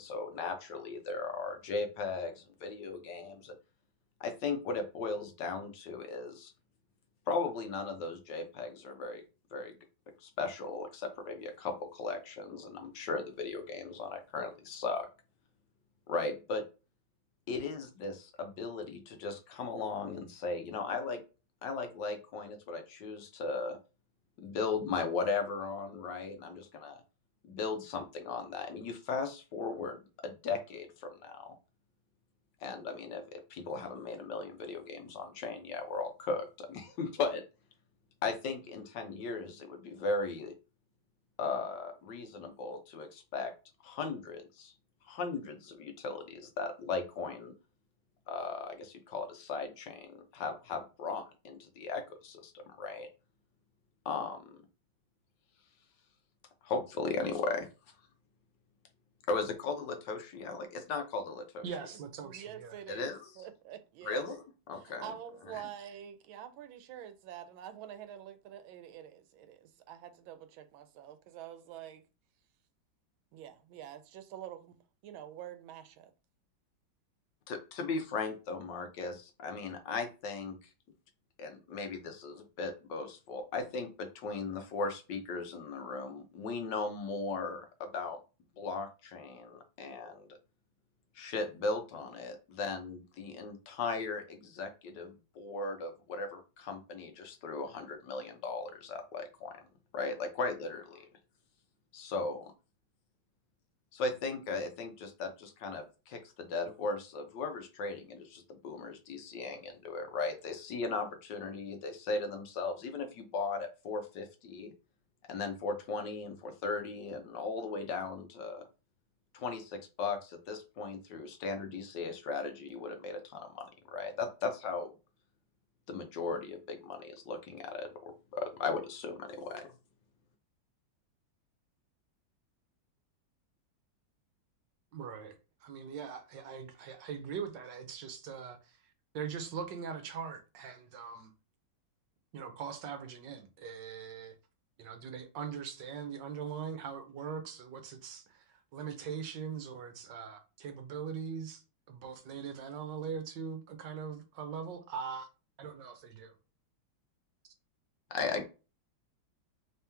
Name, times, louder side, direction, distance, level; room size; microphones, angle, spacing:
voice 1, 0.0-3.6 4.2-6.5 7.3-9.2 9.5-9.8 10.2-15.1 16.1-16.6 17.5-21.2 21.6-23.8 24.4-27.0 27.4-31.6 32.6-37.4 38.2-40.5 41.4-43.5 43.8-44.7 45.0-47.5 48.3-53.1 54.0-54.6 56.6-57.7 59.3-61.7 62.9-63.2 64.0-64.4 64.7-65.1 77.5-80.6 81.4-88.2 88.6-90.4 91.1-99.6 99.9-101.1 101.9-102.5 103.9-114.7 115.3-118.6 119.3-124.9 125.9-129.7 158.1-158.4, left 4 dB, 70° left, 1.3 m, -37 dB
voice 2, 61.6-62.7 134.9-135.4 135.6-138.8 139.1-141.3 142.3-144.3 144.8-148.4 148.7-155.3 155.6-156.4, right 7 dB, 70° right, 1.3 m, -41 dB
voice 3, 62.2-64.3 64.7-72.0 73.3-74.8 75.0-76.1, right 10 dB, 90° right, 1.4 m, -47 dB
3.6 x 2.9 x 3.3 m
omnidirectional pair, 2.1 m